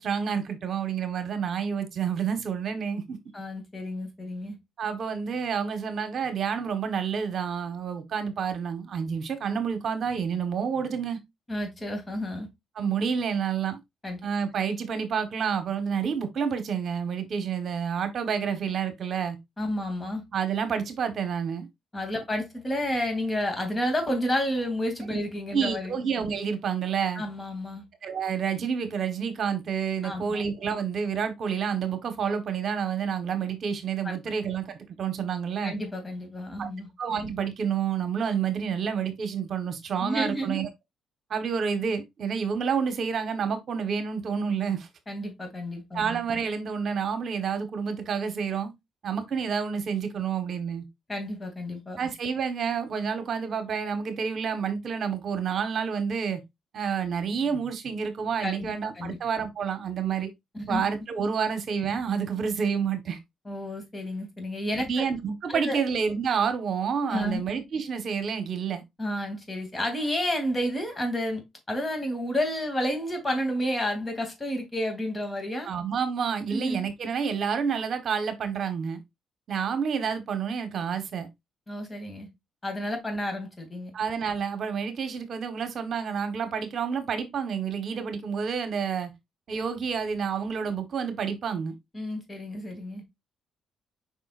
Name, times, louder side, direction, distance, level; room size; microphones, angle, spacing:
voice 1, 0.0-3.2 4.8-11.2 12.7-13.8 14.2-19.4 20.3-21.7 25.5-27.2 28.0-35.7 36.6-36.7 37.0-40.7 41.3-44.9 45.9-48.7 49.0-50.8 52.0-56.4 56.7-60.3 60.7-63.2 64.8-68.8 75.6-79.0 79.5-81.3 83.9-89.1 89.5-91.7, right 6 dB, 55° right, 1.3 m, -29 dB
voice 2, 3.3-4.6 11.5-12.5 14.0-14.2 19.6-20.2 21.9-25.9 27.2-27.8 30.0-30.4 34.0-34.2 35.6-36.9 40.0-40.6 45.1-46.0 51.1-52.0 58.4-58.7 59.0-59.2 60.5-60.8 63.4-65.0 65.5-65.8 67.1-67.4 69.0-75.7 76.5-76.8 81.7-82.3 82.6-83.9 91.9-93.0, equal, 20° left, 2.8 m, -30 dB
7.3 x 5.4 x 2.5 m
cardioid pair, 90°, 0 cm